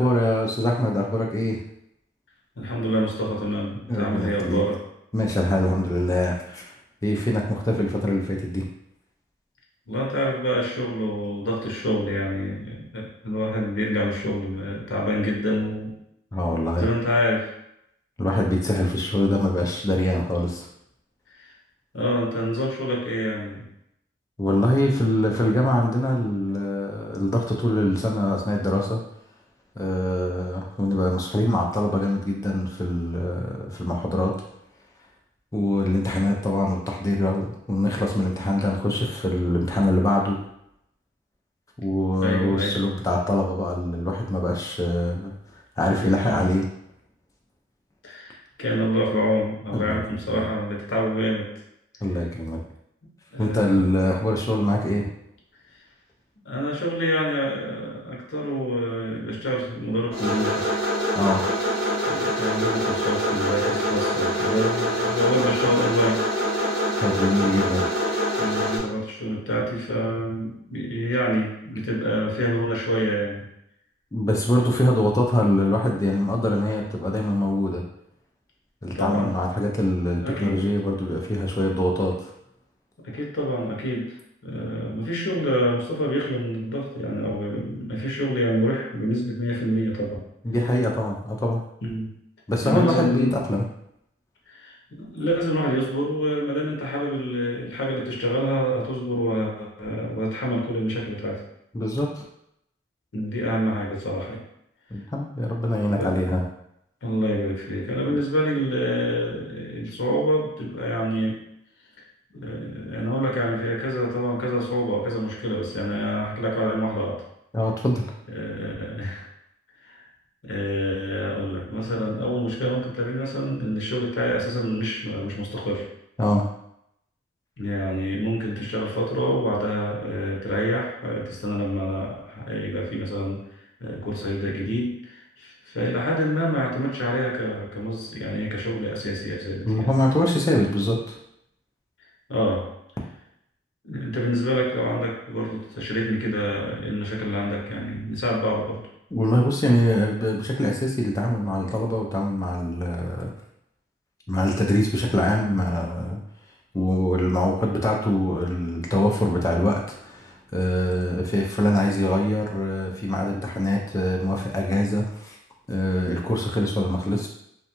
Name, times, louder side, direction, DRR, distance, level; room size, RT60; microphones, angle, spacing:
voice 1, 0.0-1.6 3.9-4.6 5.1-6.7 7.0-8.7 16.3-16.8 18.2-20.7 24.4-29.0 29.8-34.3 35.5-40.4 41.8-46.6 49.7-50.0 50.3-50.4 52.0-52.6 53.4-55.1 61.2-61.5 67.0-67.8 74.1-77.8 78.8-82.3 90.4-91.6 92.5-93.6 101.7-102.2 104.9-106.4 108.0-108.2 117.5-118.1 126.2-126.4 139.6-141.2 149.1-153.3 154.3-156.2 156.7-165.4 165.7-167.3, left 1 dB, 15° left, 0 dB, 0.3 m, -23 dB
voice 2, 2.6-4.8 9.9-15.9 16.8-17.5 21.4-21.5 21.9-23.6 42.2-42.7 46.0-46.5 48.0-51.5 53.3-53.9 56.5-60.7 62.1-66.2 68.4-73.5 78.9-79.3 80.2-80.6 83.0-84.1 84.4-90.2 91.8-92.1 92.6-93.4 94.5-101.4 103.1-104.4 106.0-106.1 107.0-111.4 112.3-117.2 118.3-119.3 119.8-120.0 120.4-125.9 127.6-133.4 133.8-139.9 142.3-142.6 143.8-148.8, equal, 85° left, -1 dB, 0.6 m, -26 dB
sound 1, 60.1-68.8, equal, 60° right, 1.0 m, -25 dB
2.5 x 2.2 x 2.8 m, 0.77 s
head